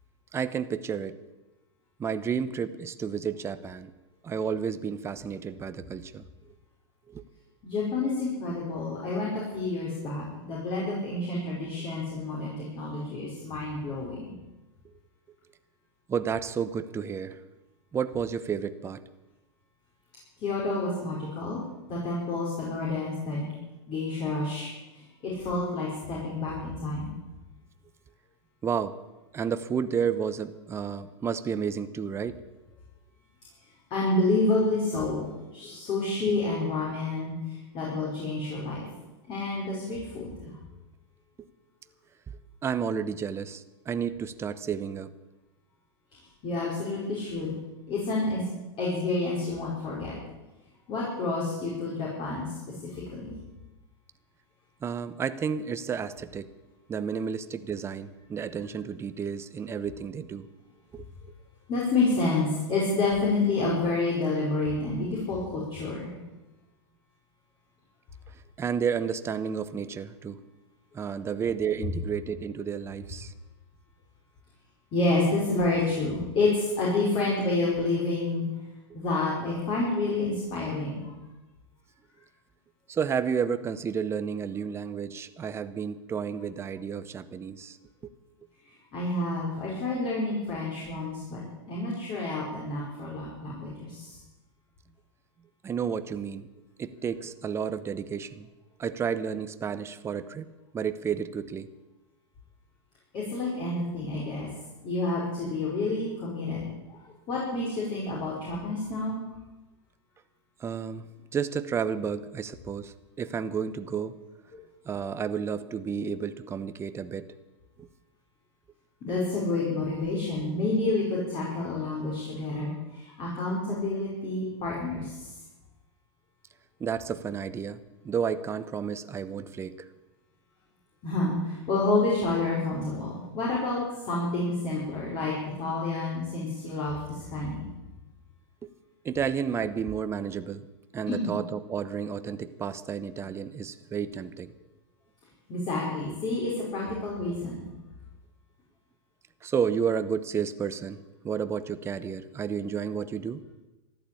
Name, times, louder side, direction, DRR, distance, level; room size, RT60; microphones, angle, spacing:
voice 1, 0.3-1.2 2.0-3.9 4.2-6.2 7.1-7.2 16.1-17.4 17.9-19.0 28.6-29.0 29.3-32.4 42.6-45.1 51.2-51.3 54.8-56.5 56.9-60.5 60.9-61.1 68.3-70.4 70.9-73.3 82.9-87.8 88.0-88.1 95.6-96.5 96.8-98.5 98.8-101.7 110.6-111.1 111.3-114.2 114.8-117.3 117.8-117.9 126.8-129.9 138.6-138.7 139.0-140.7 140.9-144.5 149.4-153.4, right 7 dB, 15° right, 11 dB, 0.9 m, -31 dB
voice 2, 7.6-14.3 20.4-23.5 23.9-24.7 25.2-27.1 33.9-35.2 35.5-37.3 37.7-38.8 39.3-40.5 46.4-47.5 47.9-48.4 48.8-50.1 50.9-52.5 52.9-53.3 61.7-66.1 74.9-78.4 78.9-81.1 88.9-91.4 91.7-94.1 103.1-104.5 104.8-107.0 107.3-109.2 114.5-114.6 119.0-125.3 131.0-137.0 137.3-137.6 141.1-141.3 145.5-147.7, left 2 dB, 35° left, -4 dB, 5.1 m, -29 dB
14.0 x 11.5 x 8.5 m, 1.1 s
hypercardioid pair, 125°, 15 cm